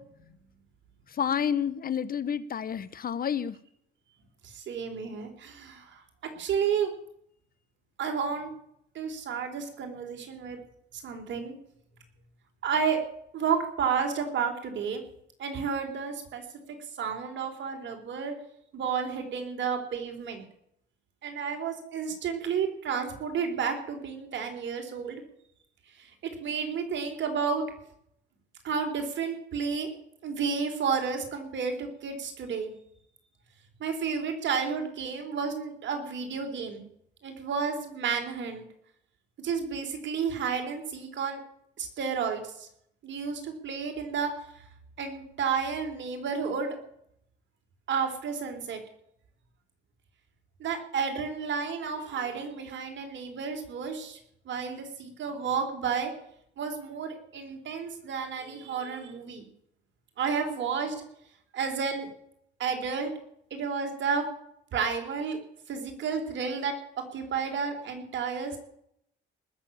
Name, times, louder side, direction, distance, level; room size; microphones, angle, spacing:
voice 1, 1.1-3.6, left 8 dB, 45° left, 0.9 m, -29 dB
voice 2, 4.4-6.0 6.4-6.9 8.0-8.5 8.9-10.6 11.0-11.6 12.6-13.0 13.3-15.0 15.4-16.4 17.0-18.3 18.7-20.4 21.2-25.2 26.2-27.6 28.6-29.9 30.2-32.7 33.8-36.8 37.2-38.6 39.4-41.4 41.8-42.7 43.0-44.3 45.0-46.8 47.9-48.8 50.6-54.2 54.5-56.1 56.6-59.4 60.2-61.0 61.5-62.1 62.6-63.1 63.5-64.3 64.7-65.4 65.7-66.8 67.1-68.6, right 6 dB, 70° right, 3.9 m, -31 dB
19.5 x 7.2 x 8.7 m
cardioid pair, 90°, 20 cm